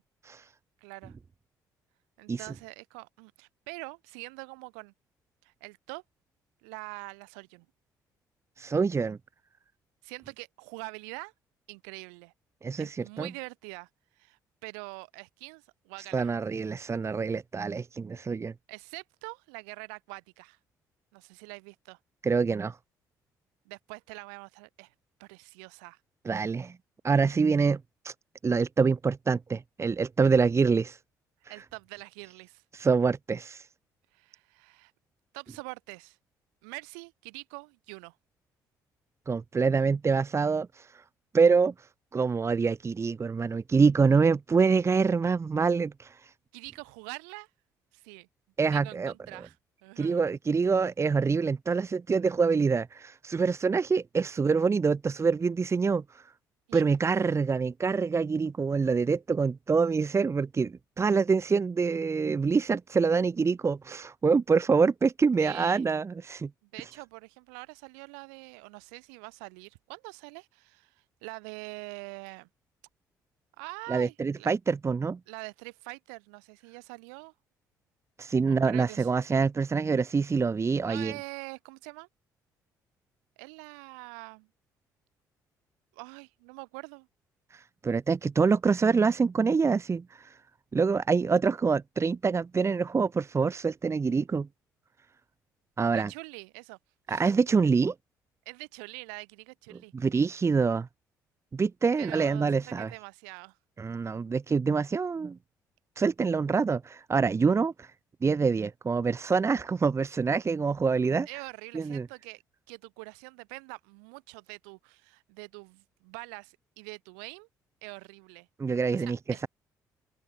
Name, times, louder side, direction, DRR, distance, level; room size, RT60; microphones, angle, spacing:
voice 1, 0.8-1.2 2.2-4.9 5.4-6.0 6.6-7.7 10.0-11.3 11.7-12.3 12.8-13.9 14.2-16.3 18.7-20.6 21.1-22.0 23.6-24.9 25.2-26.0 31.5-32.6 34.1-34.9 35.3-36.2 36.6-38.2 46.5-47.5 47.9-48.3 48.6-49.6 49.8-50.2 56.7-56.8 65.4-65.9 66.6-72.5 73.6-74.5 75.3-77.3 78.5-79.1 80.8-82.1 83.4-84.5 85.9-87.1 95.9-96.8 97.1-97.3 98.4-99.9 102.0-103.6 111.3-112.4 112.7-117.5 117.8-118.5 118.9-119.5, right 40 dB or more, 65° right, 4.6 m, -44 dB
voice 2, 8.6-9.2 12.6-13.3 16.1-18.5 22.2-22.8 26.3-26.8 27.0-28.1 28.4-31.0 32.7-33.7 39.3-41.0 41.3-41.7 42.1-46.3 48.6-49.1 50.0-56.2 56.7-66.5 73.9-75.2 78.2-81.1 87.5-90.4 90.7-94.5 95.8-96.1 97.1-98.0 99.9-100.9 101.5-102.9 103.8-105.4 106.0-107.9 108.2-111.3 111.7-112.1 118.6-119.5, right 5 dB, 30° right, 1.6 m, -26 dB
open air
figure-of-eight pair, 50°, 10 cm